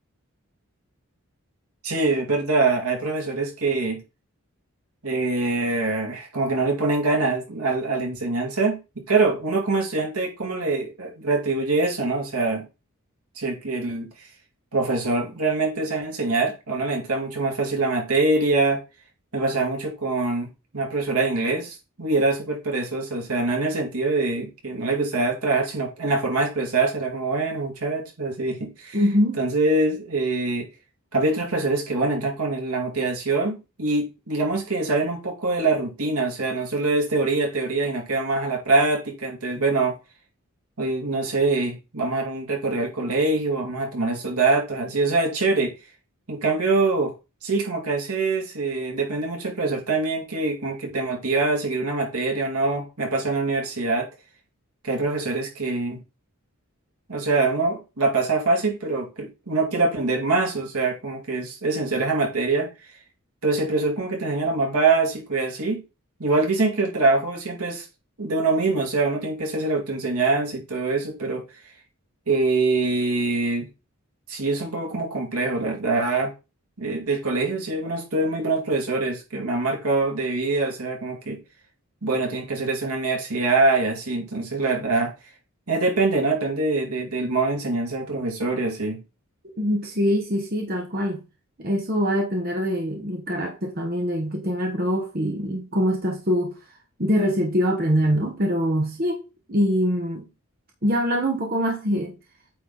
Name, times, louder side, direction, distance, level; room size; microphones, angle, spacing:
voice 1, 1.8-4.0 5.0-8.8 9.1-12.7 13.4-14.1 14.7-18.8 19.3-29.0 29.4-30.7 31.1-40.0 40.8-45.7 46.3-47.1 47.4-54.1 54.8-56.0 57.1-62.7 63.4-65.8 66.2-67.9 68.2-71.4 72.3-73.7 74.3-76.3 76.8-81.4 82.0-85.1 85.7-89.0, right 3 dB, 85° right, 2.3 m, -24 dB
voice 2, 28.9-29.4 89.6-91.2 91.6-96.6 97.0-100.3 100.8-102.2, equal, 40° right, 1.2 m, -24 dB
8.6 x 3.8 x 3.9 m
head